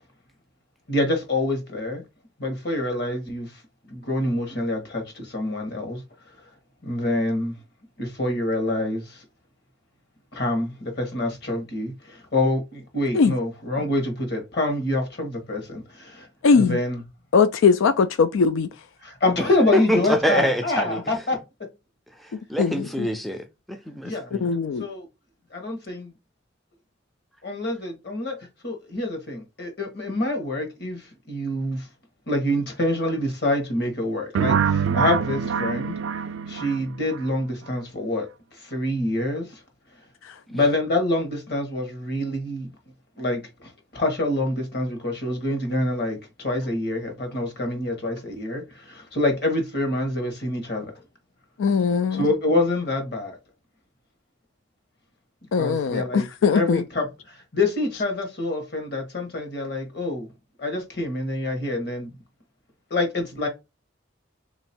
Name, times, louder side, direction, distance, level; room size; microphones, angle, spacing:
voice 1, 0.9-2.0 2.4-3.6 3.9-6.0 6.8-7.6 8.0-9.2 10.3-16.3 16.5-17.0 19.0-21.7 24.0-24.3 24.8-25.1 25.5-26.1 27.4-28.4 28.6-31.9 32.3-36.0 36.5-38.3 38.6-39.6 40.5-42.7 43.2-50.9 52.1-53.4 55.5-56.3 56.5-60.3 60.6-62.1 62.9-63.5, left 1 dB, 55° left, 1.5 m, -26 dB
voice 2, 16.4-16.8 17.3-18.7 22.6-23.1 24.4-24.9 40.2-40.4 51.6-52.3 55.5-56.8, left 5 dB, 85° left, 0.4 m, -20 dB
voice 3, 19.7-21.0 22.2-24.4, equal, ahead, 0.3 m, -26 dB
sound 1, 34.4-37.2, right 7 dB, 85° right, 0.4 m, -25 dB
3.4 x 3.0 x 4.3 m
head